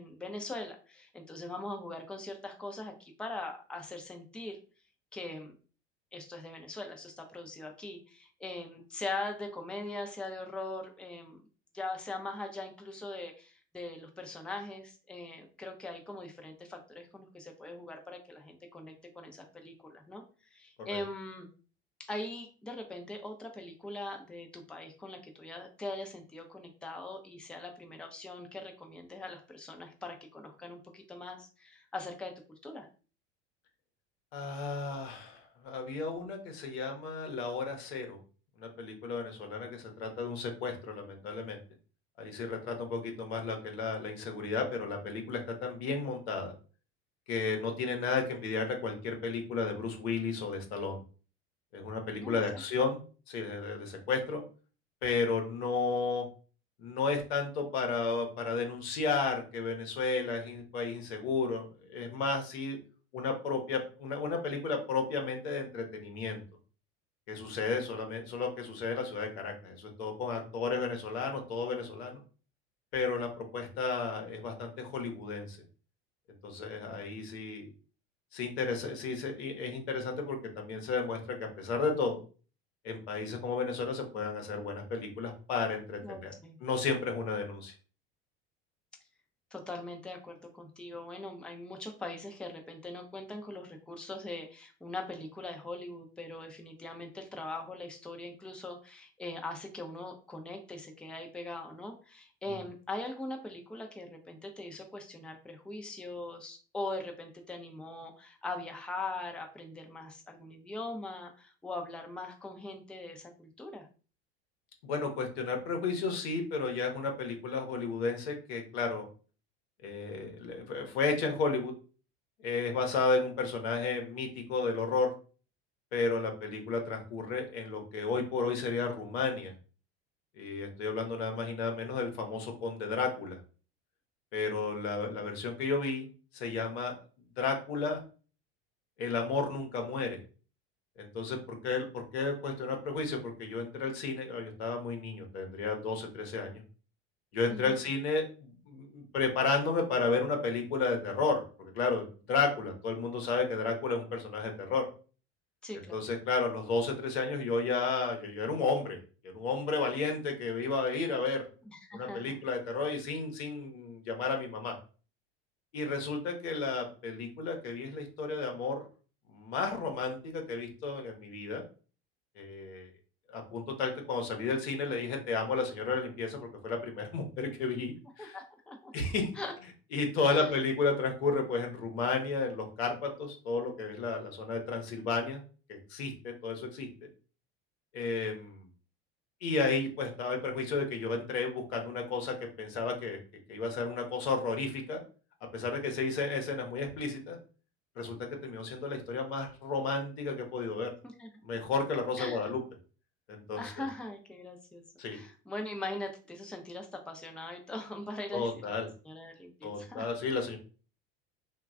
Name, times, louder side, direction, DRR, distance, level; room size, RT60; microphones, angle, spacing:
voice 1, 0.0-4.6 5.1-5.5 6.1-11.4 11.7-20.2 20.5-21.5 22.0-32.9 52.1-52.6 86.0-86.6 89.5-113.9 147.5-147.9 155.6-156.0 161.7-162.4 178.2-178.9 179.3-179.5 180.3-180.5 201.0-201.6 202.2-202.5 203.6-204.8 205.1-210.1, left 2 dB, 5° left, 3 dB, 0.5 m, -41 dB
voice 2, 34.3-38.2 38.6-41.6 42.2-46.5 47.3-51.0 51.7-54.4 55.0-56.3 56.8-62.8 63.1-66.4 67.3-72.2 72.9-73.3 73.5-75.6 76.4-77.7 78.3-82.2 82.8-86.3 86.6-87.7 114.8-119.1 119.8-121.7 122.4-125.1 125.9-129.5 130.4-133.4 134.3-136.1 136.3-136.9 137.4-138.0 139.0-140.2 141.0-146.6 147.3-154.8 155.9-159.0 159.2-161.4 161.9-164.7 165.7-168.8 169.3-171.6 172.4-172.9 173.3-178.4 178.9-179.3 179.9-185.4 185.7-186.9 187.9-188.6 189.4-193.2 193.5-195.0 195.5-197.4 198.0-198.2 198.4-200.9 201.4-202.6 203.3-203.8 205.0-205.2 208.3-208.9 209.6-210.6, left 4 dB, 80° left, 3 dB, 0.8 m, -33 dB
3.0 x 2.3 x 2.4 m, 0.37 s
hypercardioid pair, 80°, 32 cm